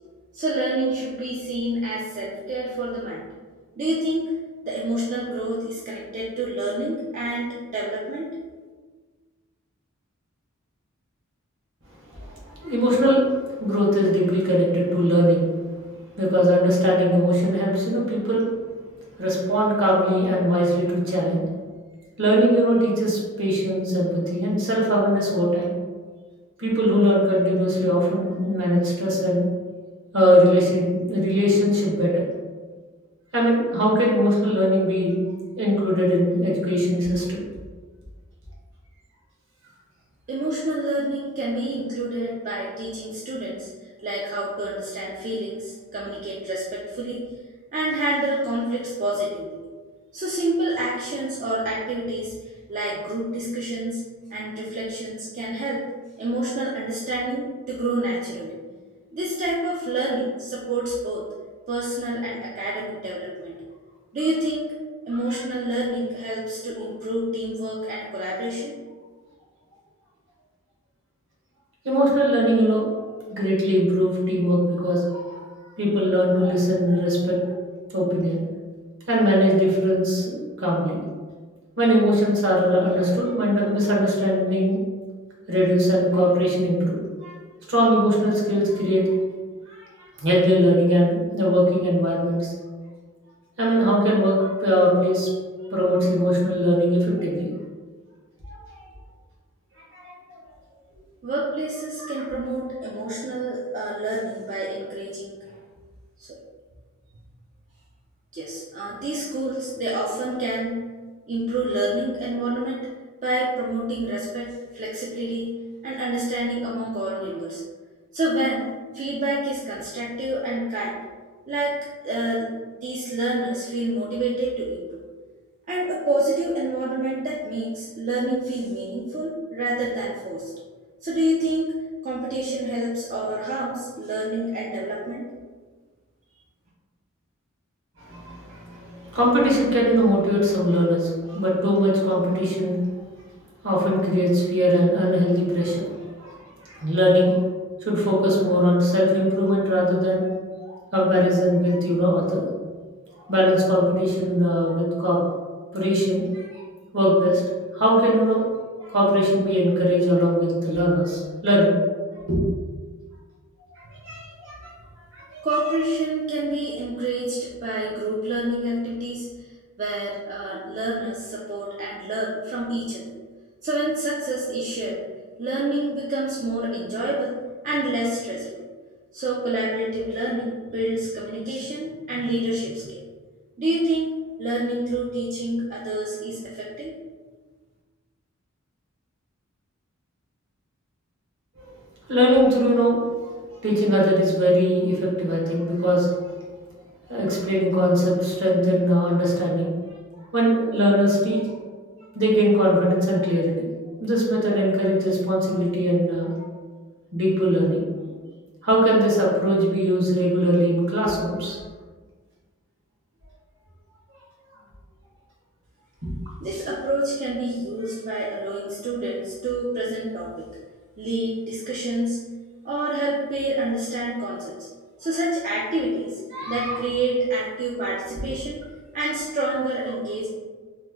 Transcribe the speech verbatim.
So, learning should be seen as self care for the mind. Do you think the emotional growth is connected to learning and development? Emotional growth is deeply connected to learning because understanding emotion helps you know people respond calmly and wisely to challenge. Learning you know teaches patience, empathy, and self-awareness over time. People who learn continuously often manage stress and uh, relation relationship better. I mean, how can emotional learning be included in education system? Emotional learning can be included by teaching students like how to understand feelings, communicate respectfully, and handle conflicts positively. So simple actions or activities like group discussions and reflections can help emotional understanding to grow naturally. This type of learning supports both personal and academic development. Do you think emotional learning helps to improve teamwork and collaboration? Emotional learning, you know, greatly improve teamwork because people learn to listen, respect opinion, and manage difference calmly. When emotions are understood, mind- misunderstanding reduce and cooperation improve. Strong emotional skills create healthier learning and uh, working environments. I mean, how can workplace promotes emotional learning effectively? Workplaces can promote emotional uh, learning by encouraging. Sorry. Yes, uh, these schools they often can improve learning environment by promoting respect, flexibility, and understanding among all members. So when feedback is constructive and kind, like uh, these learners feel motivated to improve, and a positive environment that makes learning feel meaningful rather than forced. So, do you think competition helps or harms learning and development? Competition can you know, motivate some learners, but too much competition often creates fear and unhealthy pressure. Learning should focus more on self-improvement rather than comparison with you know other. Balance competition uh, with cooperation work best. How can you know cooperation be encouraged along with the learners learning? Cooperation can be encouraged by group learning activities where uh, learners support and learn from each other. So, when success is shared, learning becomes more enjoyable and less stressful. So, collaborative learning builds communication and leadership skill. Do you think learning through teaching others is effective? Learning through you know teaching other is very effective, I think, because explaining concepts strengthen uh, understanding. When learners teach, they gain confidence and clarity. This method encourages responsibility and uh, deeper learning. How can this approach be used regularly in classrooms? This approach can be used by allowing students to present topic, lead discussions, or help peer understand concepts. So such activities that create active participation and stronger engagement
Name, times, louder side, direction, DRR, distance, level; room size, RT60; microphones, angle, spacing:
voice 1, 0.3-3.2 3.8-4.4 4.6-8.4 40.3-43.7 44.0-47.2 47.7-49.6 50.1-54.0 54.3-55.9 56.2-58.6 59.1-61.2 61.7-63.6 64.1-64.7 65.1-68.7 101.2-105.6 106.2-106.4 108.3-110.8 111.3-112.9 113.2-115.5 115.8-117.6 118.1-118.7 118.9-121.0 121.5-122.5 122.8-125.0 125.7-130.5 131.0-131.8 132.0-135.2 165.4-169.5 169.8-173.1 173.6-175.0 175.4-177.4 177.6-178.6 179.1-183.1 183.6-187.0 216.4-220.5 221.0-222.2 222.6-224.7 225.0-226.2 226.5-228.6 228.9-230.3, right 1 dB, 35° right, -5 dB, 0.3 m, -27 dB
voice 2, 12.6-13.2 13.6-15.4 16.2-18.4 19.2-21.4 22.2-25.7 26.6-29.5 30.1-32.2 33.3-35.2 35.6-37.4 71.8-72.9 73.3-75.4 75.8-77.4 77.9-78.4 79.1-81.0 81.8-84.8 85.5-87.3 87.7-89.0 89.7-89.8 90.2-92.5 93.6-95.3 95.7-97.5 98.4-98.6 99.9-100.4 102.0-102.2 138.0-142.8 143.6-145.9 146.2-146.3 146.6-147.4 147.8-152.5 153.2-155.2 155.7-156.6 156.9-157.4 157.7-158.4 158.8-161.8 162.3-162.4 164.0-164.7 165.1-165.4 192.1-193.0 193.6-196.1 197.1-199.7 200.3-201.4 202.1-203.7 204.0-206.4 207.1-208.1 208.6-211.6 226.3-226.8, equal, 60° right, -4 dB, 1.0 m, -20 dB
3.1 x 2.1 x 3.3 m, 1.4 s
head